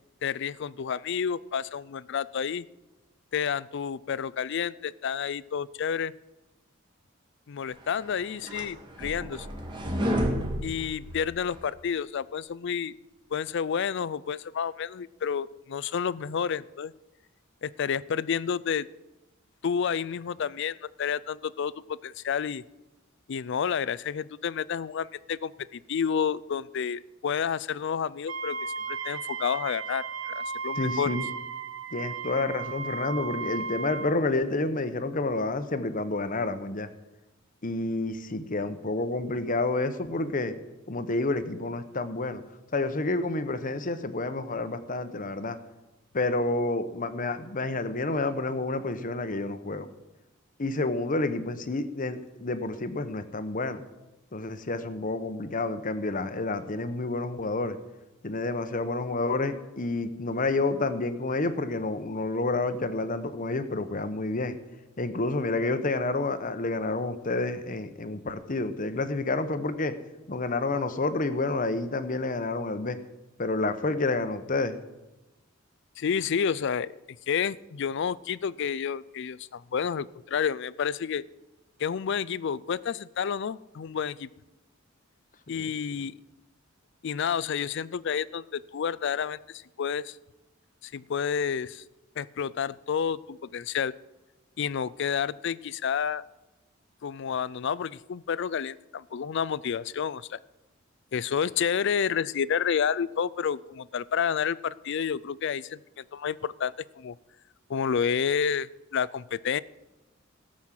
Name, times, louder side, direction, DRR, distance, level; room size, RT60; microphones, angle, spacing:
voice 1, 0.2-2.6 3.3-6.1 7.5-9.5 10.6-12.9 13.3-16.9 17.6-18.9 19.6-22.6 23.3-31.1 76.0-77.0 77.3-81.2 81.8-84.3 85.5-86.1 87.0-90.2 90.8-91.8 92.2-93.9 94.6-96.2 97.0-100.4 101.1-107.1 107.7-109.6, left 7 dB, 60° left, 20 dB, 0.4 m, -30 dB
sound 1, 8.0-11.7, equal, 25° right, 1.7 m, -31 dB
Wind instrument woodwind instrument, 28.3-34.2, right 5 dB, 80° right, 1.1 m, -35 dB
voice 2, 30.8-31.3 31.9-36.9 37.6-40.5 40.9-42.4 42.7-45.6 46.1-49.9 50.6-53.8 54.3-57.8 58.2-64.6 65.0-69.9 70.3-73.0 73.4-74.8 85.5-85.7, left 2 dB, 40° left, 11 dB, 0.9 m, -29 dB
17.0 x 6.3 x 7.4 m, 1.0 s
head